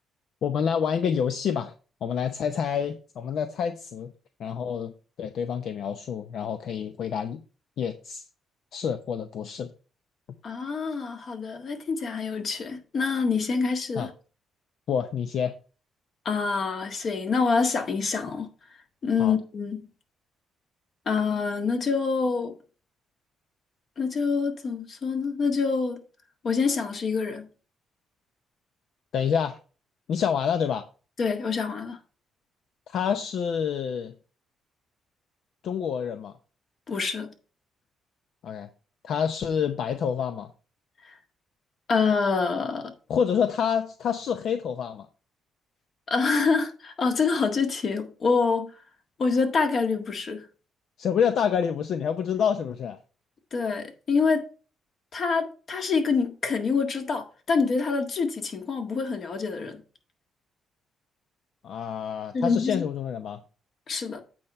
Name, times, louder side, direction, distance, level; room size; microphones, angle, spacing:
voice 1, 0.4-1.7 2.0-4.1 4.4-4.9 5.2-7.4 7.8-8.2 8.7-9.7 14.0-14.1 14.9-15.5 19.2-19.3 29.1-29.6 30.1-30.9 32.9-34.1 35.6-36.3 38.4-38.7 39.0-40.5 43.1-45.1 51.0-53.0 61.6-63.4, left 7 dB, 70° left, 0.6 m, -27 dB
voice 2, 10.4-14.1 16.2-18.5 19.0-19.9 21.0-22.5 24.0-26.0 26.4-27.5 31.2-32.0 36.9-37.3 41.9-42.9 46.1-48.7 49.2-50.4 53.5-54.5 55.1-59.8 62.3-62.9 63.9-64.2, left 4 dB, 50° left, 1.7 m, -26 dB
8.6 x 4.4 x 5.4 m
cardioid pair, 90°, 0 cm